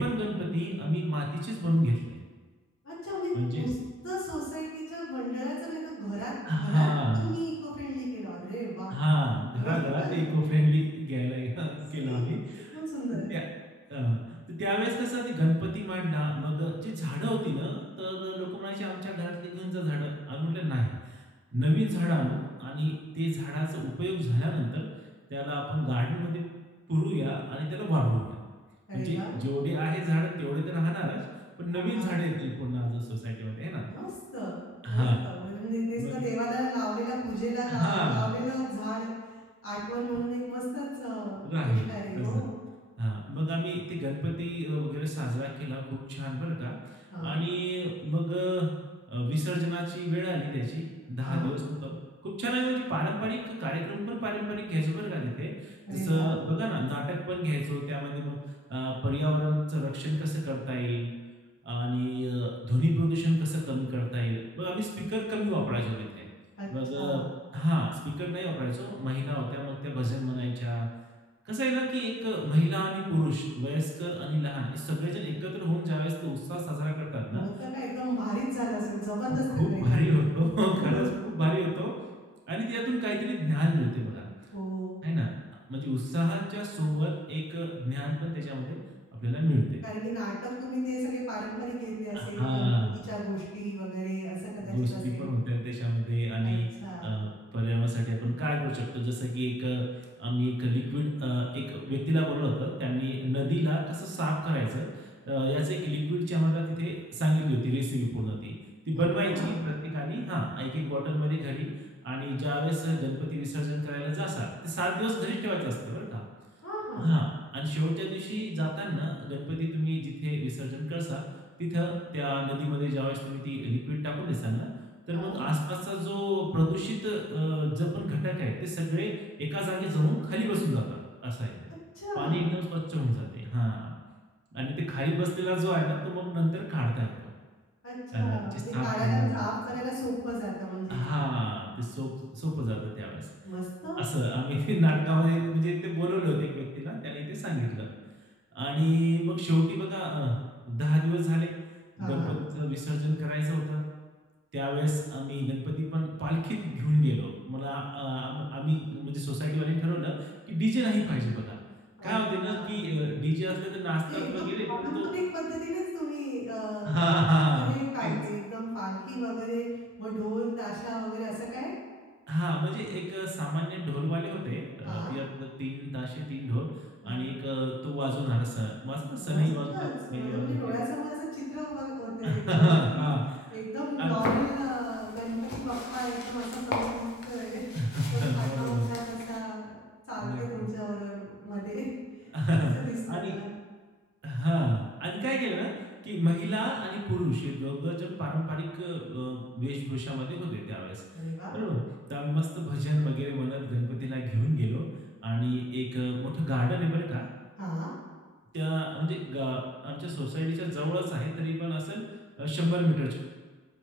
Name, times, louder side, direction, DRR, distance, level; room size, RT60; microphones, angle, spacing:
voice 1, 0.0-2.2 3.3-3.6 6.4-7.3 8.9-12.8 13.1-13.4 13.9-20.9 21.5-24.9 25.3-26.4 26.9-28.3 28.9-31.2 31.6-33.9 34.8-35.3 36.0-36.2 37.7-38.3 41.4-41.9 42.1-42.4 43.0-47.0 47.2-48.7 49.1-52.0 52.2-58.4 58.7-61.1 61.6-66.3 66.7-67.2 67.5-70.9 71.5-77.5 79.5-81.9 82.5-84.3 85.0-85.3 85.7-88.8 89.2-89.8 92.1-93.0 94.6-96.7 97.0-99.8 100.2-108.5 108.9-111.7 112.0-116.2 117.0-117.3 117.5-121.2 121.6-124.7 125.1-129.1 129.4-131.6 132.1-133.9 134.5-137.1 138.1-139.4 140.9-143.2 144.0-147.9 148.5-150.4 150.7-151.5 152.0-153.8 154.5-161.6 162.0-165.1 166.8-168.2 172.3-176.7 177.0-180.8 182.2-183.2 184.0-184.2 187.7-188.9 190.2-190.7 192.3-192.7 193.1-193.4 194.2-195.7 196.0-201.0 201.5-201.8 202.1-204.9 205.2-207.3 208.5-212.0 212.4-213.1, equal, 55° right, -2 dB, 0.6 m, -29 dB
voice 2, 2.8-3.7 4.0-6.8 7.1-8.9 9.6-10.1 11.9-12.2 12.7-13.3 28.9-29.4 31.7-32.2 33.9-39.1 39.6-42.6 47.1-47.4 51.2-51.5 55.9-56.3 66.6-66.7 66.9-67.3 77.3-80.0 80.8-81.0 84.5-85.0 89.8-92.7 93.1-95.3 96.4-97.2 109.2-109.6 116.6-117.1 125.1-125.4 131.9-132.5 137.8-141.0 143.4-144.0 152.0-152.3 162.0-162.2 162.4-162.8 164.1-167.0 167.6-169.6 170.0-171.7 174.8-175.2 177.0-177.3 179.2-179.4 179.7-183.1 183.5-187.6 188.1-189.8 190.1-191.9 192.2-192.3 192.7-193.5 201.1-201.6 207.6-207.9, equal, 65° left, -6 dB, 1.4 m, -34 dB
sound 1, 184.2-189.4, left 1 dB, 50° left, 0.5 m, -37 dB
4.1 x 3.1 x 3.1 m, 1.4 s
head